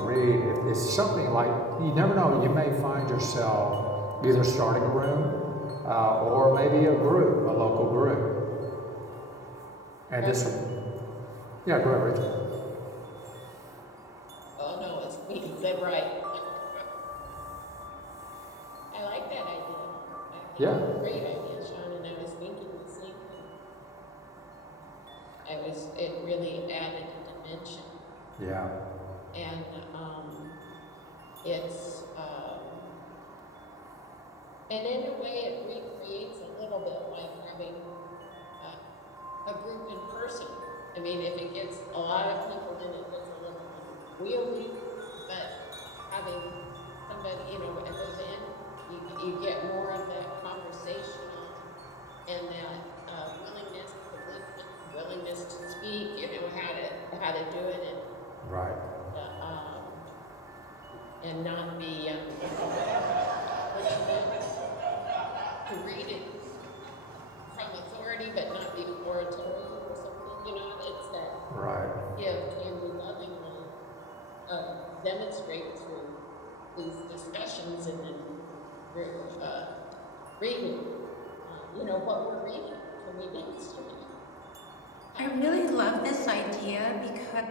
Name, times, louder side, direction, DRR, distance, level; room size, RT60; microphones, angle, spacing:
voice 1, 0.0-14.6 15.3-15.6 16.2-25.6 25.9-26.0 27.3-29.4 29.9-31.5 32.1-34.7 36.0-36.6 37.5-41.1 41.9-42.0 42.8-44.2 44.9-52.5 52.8-56.3 57.1-57.2 58.2-61.5 61.9-62.1 62.6-63.9 64.6-66.2 66.6-67.7 68.8-72.3 72.8-74.5 75.6-77.4 77.9-78.1 78.4-79.1 80.0-80.4 81.2-81.8 82.7-85.2 86.9-87.3, equal, 15° right, 1 dB, 1.0 m, -33 dB
voice 2, 14.6-16.4 16.7-16.8 18.9-20.0 20.3-20.6 21.0-23.5 25.4-27.8 29.3-30.6 31.4-32.9 34.7-37.8 38.6-38.8 39.5-40.6 40.9-44.8 45.3-45.5 46.1-46.6 47.1-48.5 48.9-51.6 52.3-52.8 53.1-53.9 54.1-54.4 54.8-58.1 59.1-60.1 60.9-62.5 63.7-64.3 65.7-66.2 67.4-71.3 72.2-73.7 74.5-76.1 76.8-78.3 78.9-79.8 80.4-80.9 81.4-82.8 83.0-84.1 85.1-85.3, left 2 dB, 35° left, 4 dB, 1.1 m, -36 dB
Laughter / Crowd, 62.3-67.8 68.3-68.4 69.2-69.5, right 3 dB, 45° right, 0.9 m, -32 dB
voice 3, 85.2-87.4, left 2 dB, 60° left, 2 dB, 1.1 m, -29 dB
13.0 x 6.1 x 6.1 m, 2.9 s
head